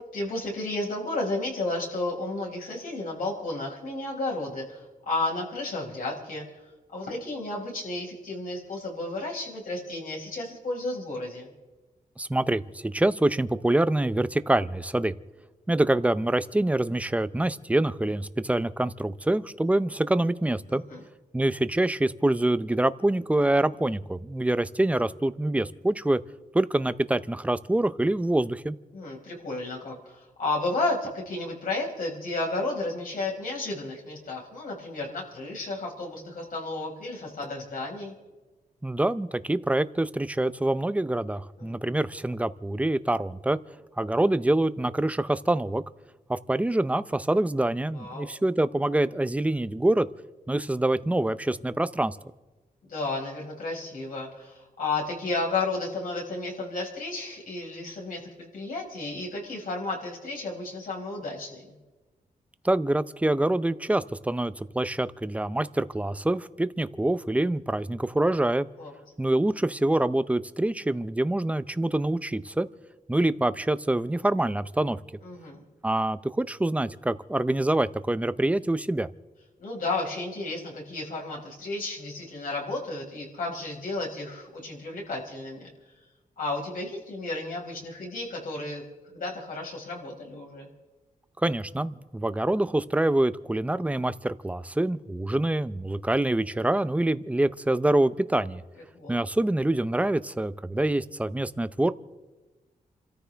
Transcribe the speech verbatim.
Я после переезда в город заметила, что у многих соседей на балконах мини-огороды, а на крышах грядки. А вот какие необычные и эффективные способы выращивать растения сейчас используют в городе? Смотри, сейчас очень популярны вертикальные сады. Это когда растения размещают на стенах или специальных конструкциях, чтобы сэкономить место. М, Но и все чаще используют гидропонику и аэропонику, где растения растут без почвы, только на питательных растворах или в воздухе. м, прикольно как. А бывают какие-нибудь проекты, где огороды размещают в неожиданных местах? Ну, например, на крышах автобусных остановок или фасадах зданий? Да, такие проекты встречаются во многих городах. Например, в Сингапуре и Торонто огороды делают на крышах остановок, а в Париже на фасадах здания. И Вау. все это помогает озеленить город, но и создавать новое общественное пространство. Да, наверное, красиво. А такие огороды становятся местом для встреч или совместных предприятий? И какие форматы встреч обычно самые удачные? Так городские огороды часто становятся площадкой для мастер-классов, пикников или праздников урожая. Класс. Ну и лучше всего работают встречи, где можно чему-то научиться, ну или пообщаться в неформальной обстановке. Мгм. А ты хочешь узнать, как организовать такое мероприятие у себя? Ну да, вообще интересно, какие форматы встреч действительно работают и как же сделать их очень привлекательными. А у тебя есть примеры необычных идей, которые когда-то хорошо сработали уже? Конечно, в огородах устраивают кулинарные мастер-классы, ужины, музыкальные вечера, ну или лекции о здоровом питании. Ну и Прикол. особенно людям нравится, когда есть совместное творчество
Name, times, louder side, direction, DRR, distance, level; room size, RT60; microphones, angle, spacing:
voice 1, 0.1-6.4 6.9-11.5 20.7-21.0 28.9-38.1 41.6-41.7 47.9-48.3 52.9-61.8 68.8-68.9 75.2-75.6 79.6-85.7 86.4-88.8 89.1-90.7 98.9-99.2, left 2 dB, 75° left, -1 dB, 5.2 m, -32 dB
voice 2, 12.2-15.1 15.7-20.8 21.3-26.2 26.5-28.8 38.8-43.6 44.0-45.8 46.3-50.1 50.5-52.2 62.6-68.7 69.2-72.7 73.1-75.0 75.8-79.1 91.4-98.6 99.1-101.9, right 1 dB, 10° right, 14 dB, 0.5 m, -25 dB
29.0 x 13.5 x 3.5 m, 1.2 s
wide cardioid pair, 120°, 14 cm